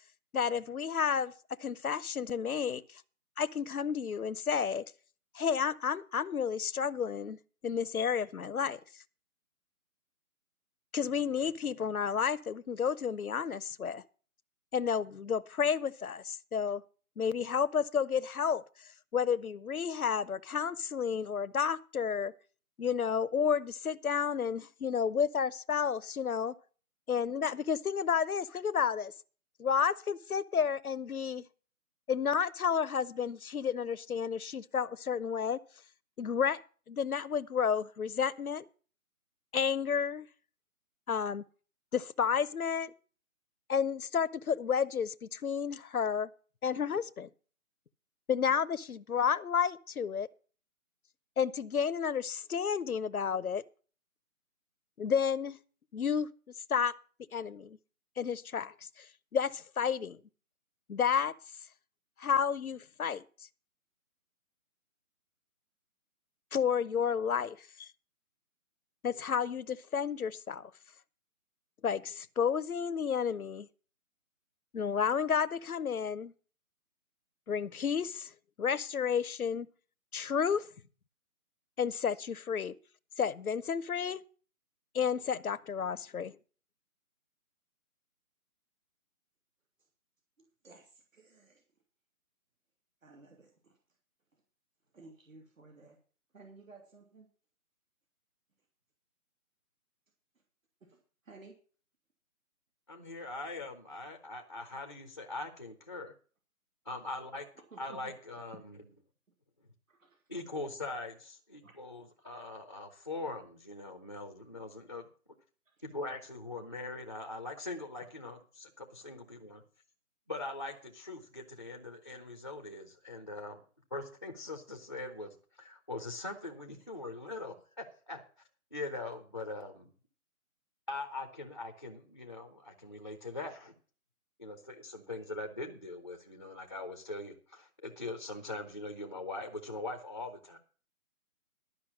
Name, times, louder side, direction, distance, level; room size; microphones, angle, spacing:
voice 1, 0.3-1.3 1.6-2.8 3.4-4.8 5.3-7.4 7.6-8.8 10.9-14.0 14.7-16.8 17.2-18.6 19.1-22.3 22.8-26.5 27.1-29.1 29.6-31.4 32.1-35.6 36.2-36.6 36.9-38.6 39.5-40.3 41.1-41.4 41.9-42.9 43.7-46.3 46.6-47.3 48.3-50.3 51.4-53.6 55.0-55.6 55.9-56.3 56.7-56.9 57.3-57.8 58.2-59.1 59.3-60.2 60.9-61.3 62.2-63.2 66.5-67.9 69.0-70.7 71.8-73.7 74.7-76.3 77.5-78.3 78.6-79.7 80.1-80.7 81.8-82.7 83.2-84.2 84.9-86.3, left 7 dB, 75° left, 0.8 m, -31 dB
voice 2, 90.4-91.6 93.0-93.8 94.9-96.0 96.3-97.3 100.9-101.0 101.2-101.5 107.7-108.1 109.9-110.2 111.6-111.7, right 3 dB, 60° right, 2.8 m, -55 dB
voice 3, 102.9-106.1 106.8-107.5 107.8-108.8 110.3-115.1 115.8-119.6 120.3-123.6 123.9-128.2 128.7-129.9 130.9-133.7 134.4-140.6, left 2 dB, 20° left, 0.6 m, -42 dB
12.0 x 5.7 x 7.3 m
figure-of-eight pair, 155°, 44 cm